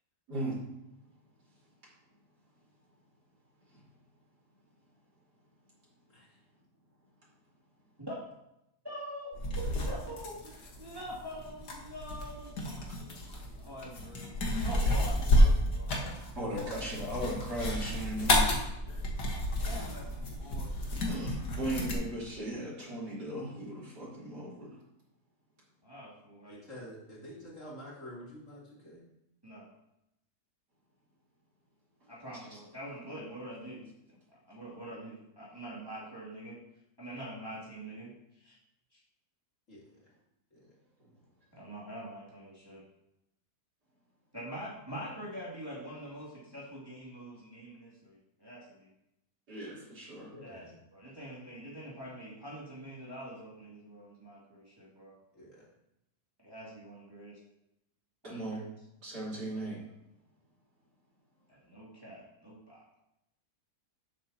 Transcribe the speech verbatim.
음. No. No. No. No. Oh, I don't oh, that got shit all the crowd machine. Queen nigga shit had twenty though. We would have fucked him over. Wow. Hey Tad, if they took out my career, would you buy two K? No. I promise you. I wouldn't play. What would I do? What would I do? I'm not a my career nigga. I mean, I'm not a my team nigga. Yeah. Yeah. I'm not. I don't like playing this shit. Like my my career gotta be like one of the most successful game modes in gaming history. It has to be. Yeah, for sure. It has to, bro. This thing has made. This thing has probably made hundreds of millions of dollars off niggas, bro. This my career shit, bro. Yeah. It has to be one of the greatest. Come on, seventeen eight. No cap, no bop.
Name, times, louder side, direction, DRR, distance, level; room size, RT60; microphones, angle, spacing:
voice 1, 0.3-0.6 3.7-3.8 14.8-15.0 16.3-18.5 21.0-24.8 32.0-32.1 32.5-32.6 41.0-41.1 49.5-50.3 58.2-58.6 59.0-59.8, right 1 dB, 80° right, -7 dB, 4.3 m, -37 dB
voice 2, 8.8-12.5 13.6-16.1 16.5-16.7 19.6-21.3 21.6-21.8 25.8-26.6 29.4-29.7 32.1-33.9 34.5-36.6 37.0-38.6 38.9-39.0 41.5-42.8 44.3-48.9 50.4-50.6 50.9-55.2 56.4-57.4 58.2-58.6 61.5-63.0, equal, 15° right, -7 dB, 2.5 m, -45 dB
sound 1, 9.3-21.9, left 1 dB, 90° left, 2.1 m, -30 dB
voice 3, 26.5-29.0 39.7-39.8 40.5-40.7 50.3-50.7 55.3-55.7, equal, 50° left, -6 dB, 3.6 m, -48 dB
12.0 x 8.2 x 2.9 m, 0.84 s
omnidirectional pair, 1.7 m